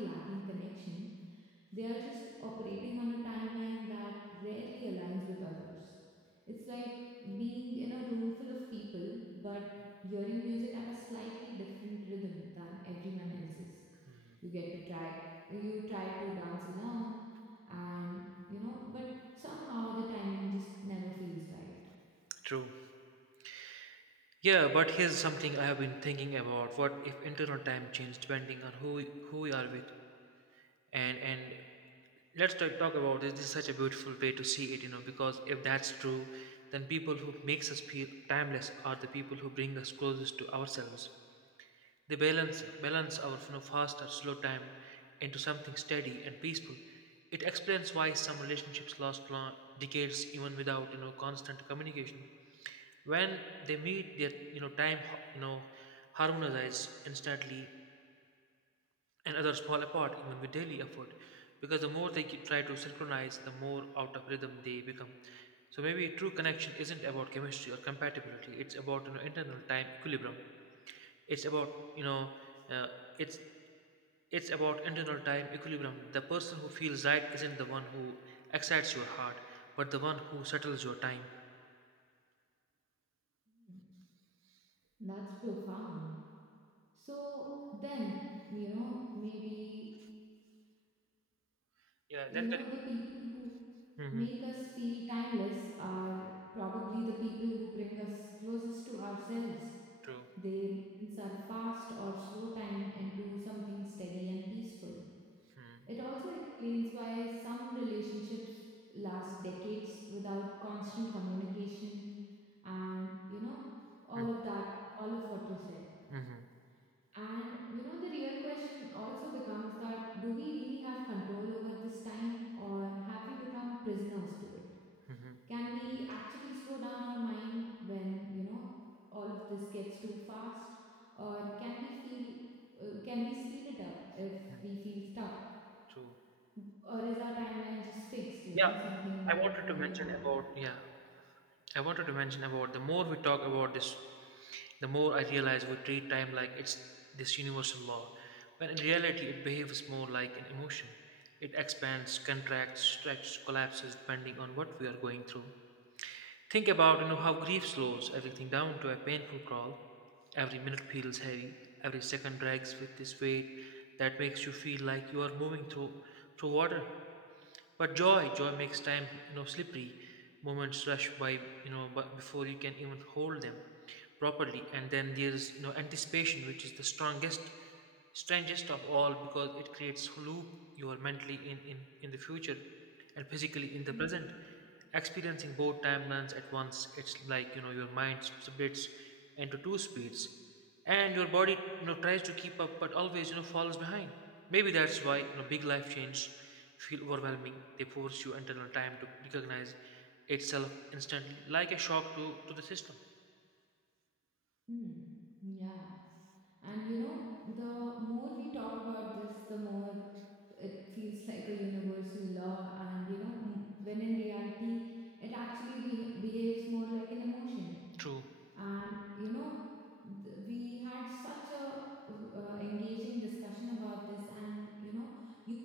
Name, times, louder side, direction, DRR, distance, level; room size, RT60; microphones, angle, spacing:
voice 1, 0.0-6.0 6.5-7.0 7.2-9.6 10.0-13.7 14.4-15.2 15.5-17.2 17.7-18.2 18.5-19.1 19.3-21.7 83.7-83.8 85.0-86.1 87.0-87.5 87.7-88.2 88.5-89.9 92.3-93.5 94.1-99.7 100.4-105.0 105.9-108.6 108.9-112.1 112.6-113.6 114.1-114.7 114.9-115.9 117.1-124.7 125.5-128.7 129.1-130.7 130.9-132.4 132.8-135.3 136.6-140.2 183.9-184.1 204.7-205.1 205.4-205.9 206.6-210.1 210.6-217.8 218.6-219.6 220.0-221.8 222.1-225.5, equal, 35° right, -5 dB, 1.6 m, -41 dB
voice 2, 23.4-24.0 24.4-29.8 30.9-31.6 32.3-41.1 41.6-41.7 42.1-46.8 47.4-52.2 52.6-57.7 59.2-70.4 70.9-71.7 72.0-72.9 73.2-73.4 74.3-81.3 92.1-92.6 94.0-94.3 100.0-100.3 105.6-105.8 114.2-114.3 116.1-116.4 125.1-125.4 134.5-134.6 136.0-136.1 138.5-138.8 139.3-140.9 141.7-144.0 144.4-146.8 147.1-150.9 151.4-155.5 156.0-159.8 160.3-161.5 161.8-166.9 167.8-173.6 173.9-177.4 178.1-180.4 180.8-182.6 183.2-184.5 184.9-190.3 190.8-194.1 194.5-200.0 200.3-202.9 218.0-218.2, right 5 dB, 75° right, 12 dB, 0.7 m, -36 dB
23.0 x 9.8 x 5.2 m, 2.3 s
head